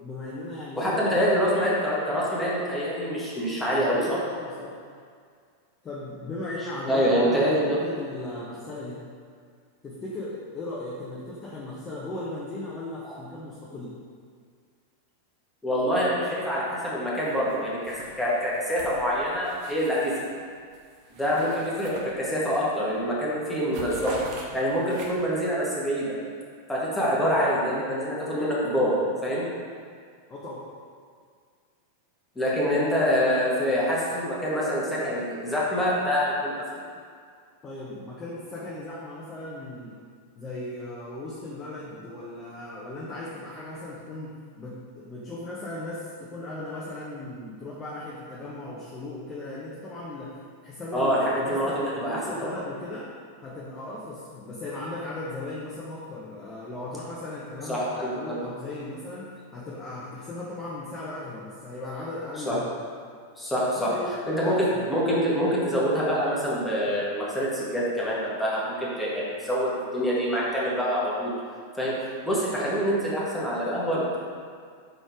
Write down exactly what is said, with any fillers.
بما اننا يعني وحتى متهيألي راس مال كراس مال متهيألي مش مش عالي قوي، صح؟ طب بما ان ايوه عندنا يعني متهيألي. راجل المغسله دي، تفتكر ايه رايك انك تفتح المغسله جوه المدينه ولا في مكان مستقل؟ والله انا شايف على حسب المكان برضه، يعني كس- ك- ككثافه معينه هي اللي هتفرق. ده ممكن يفرق ككثافه اكتر، لان المكان فيه بالظبط. يعني ممكن تكون بنزينه بس بعيده، فهتدفع ايجار عالي لان البنزينه هتاخد منك ايجار، فاهم؟ اه طبعا. لكن انت في حاسس في مكان مثلا سكني زحمه، ده هيكون افضل. طيب مكان سكني زحمه مثلا زي آه، وسط البلد، ولا ولا انت عايز تبقى حاجه مثلا تكون بت بتشوف مثلا ناس تكون اغنى مثلا تروح بقى ناحيه التجمع والشروق وكده، لان انت طبعا حساب اه الحاجات دي المناطق دي المغسل هتبقى وسط احسن البلد طبعا. وكده هتبقى ارخص، بس هيبقى عندك عدد زباين مثلا اكتر. آه، لو هتروح مثلا التجمع صح، او ايوه الشروق او ايوه. زايد مثلا هتبقى هتحسبها طبعا سعر اغلى، بس هيبقى العدد اقل برضه. صح صح صح. انت ممكن ممكن ممكن تزودها بقى مثلا بمغسله سجاد كمان جنبها، ممكن ت- يعني تزود الدنيا دي معاك، تعمل بقى عروض، فاهم؟ بص احنا خلينا ننزل احسن على القهوه.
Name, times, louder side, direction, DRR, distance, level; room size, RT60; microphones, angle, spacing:
voice 1, 0.0-1.0 4.0-4.8 5.8-9.0 9.8-13.9 30.3-30.6 37.6-39.9 40.4-53.1 53.4-62.7 63.8-64.8, left 2 dB, 20° left, -6 dB, 0.9 m, -37 dB
voice 2, 0.8-4.1 6.9-7.8 15.6-20.1 21.2-24.2 24.5-26.2 26.7-29.5 32.3-36.8 50.9-52.6 57.7-58.4 62.5-62.6 63.4-63.9 64.4-71.3 71.8-72.0 72.2-74.2, equal, 5° left, -7 dB, 1.6 m, -26 dB
sound 1, 17.2-17.6 17.8-20.3 20.7-22.6 23.0-23.2 23.5-25.4, right 2 dB, 40° right, 1.0 m, -42 dB
5.2 x 4.3 x 4.6 m, 2.1 s
figure-of-eight pair, 90°, 0 cm